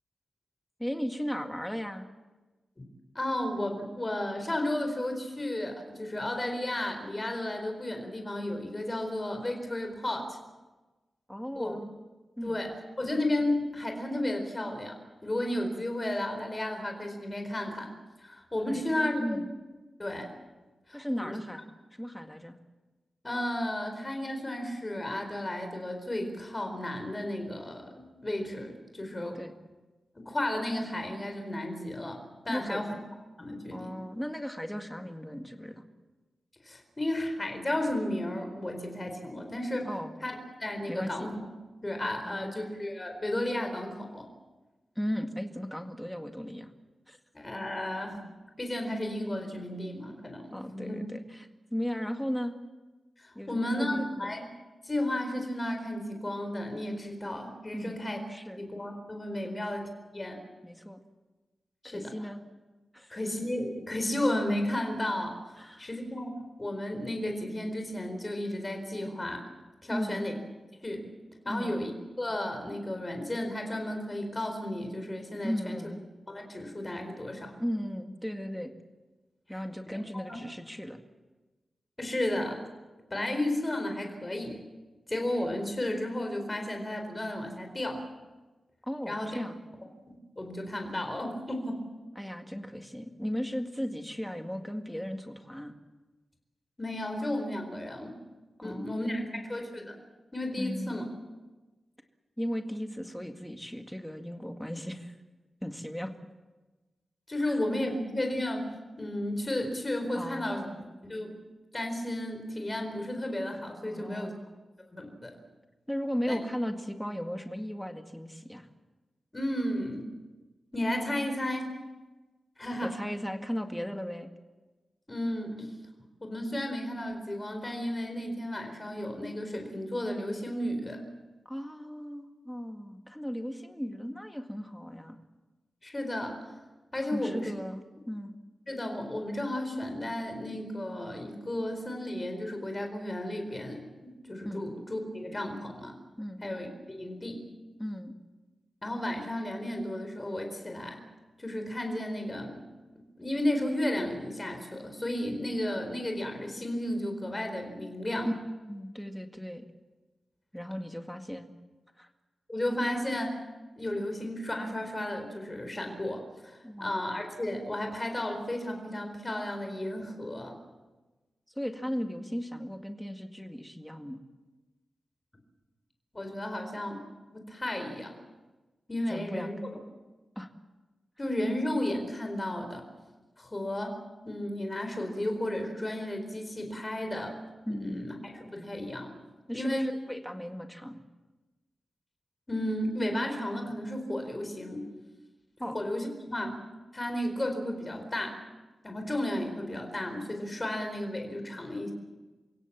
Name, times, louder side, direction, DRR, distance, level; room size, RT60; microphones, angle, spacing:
voice 1, 0.8-2.1 11.3-11.9 12.4-12.6 18.7-19.5 20.9-21.6 21.9-22.6 29.3-29.5 32.5-32.8 33.7-35.8 39.9-40.1 40.9-41.2 42.2-42.7 45.0-46.7 47.1-47.2 50.5-52.6 53.4-54.3 57.7-58.0 58.3-58.6 59.4-59.6 60.6-61.0 61.8-62.4 62.9-63.2 65.6-65.9 69.9-70.2 71.5-71.8 75.4-76.0 77.6-78.7 79.5-81.0 88.8-89.6 92.2-95.7 98.6-99.5 100.6-101.0 102.4-105.2 105.6-106.1 107.4-107.6 110.1-110.8 113.8-114.4 115.9-118.7 122.8-124.3 131.5-135.2 137.1-138.3 144.4-144.6 146.2-146.4 147.8-148.2 158.3-158.4 158.6-159.6 160.5-161.5 162.0-162.1 166.6-167.0 171.6-174.2 179.1-179.5 180.4-180.5 187.7-188.1 189.5-191.0 195.6-195.8, equal, 5° left, 5 dB, 1.9 m, -36 dB
voice 2, 3.1-10.4 11.5-11.8 12.4-12.7 13.0-17.9 18.2-19.4 20.0-20.3 20.9-21.3 23.2-29.4 30.1-32.9 33.4-33.9 36.6-39.9 40.2-41.4 41.8-44.3 47.3-48.3 48.6-51.0 53.2-54.5 54.8-58.2 58.6-59.9 60.1-60.4 61.8-62.1 63.1-66.3 66.6-69.4 69.8-70.3 70.8-71.1 71.4-71.9 72.2-75.8 76.3-77.6 80.3-80.4 82.0-82.6 83.1-84.6 85.1-88.0 89.0-89.4 90.1-91.8 96.8-98.2 98.6-100.0 100.3-101.0 107.3-108.7 109.0-110.7 111.0-111.3 111.7-114.3 114.9-115.3 116.3-116.4 119.3-120.1 120.7-121.7 122.6-122.9 125.1-125.7 126.2-131.0 135.8-136.4 136.9-137.5 138.7-146.0 146.4-147.4 148.8-151.0 151.4-152.6 153.2-158.3 162.5-163.4 163.8-170.5 176.1-177.1 177.3-178.1 178.9-179.7 181.2-182.9 183.4-184.0 184.2-187.4 187.7-189.1 189.5-189.9 192.5-194.9 195.6-196.6 196.9-198.4 198.8-201.9, left 1 dB, 20° left, 4 dB, 4.5 m, -33 dB
29.0 x 17.0 x 7.4 m, 1.2 s
wide cardioid pair, 140°, 0 cm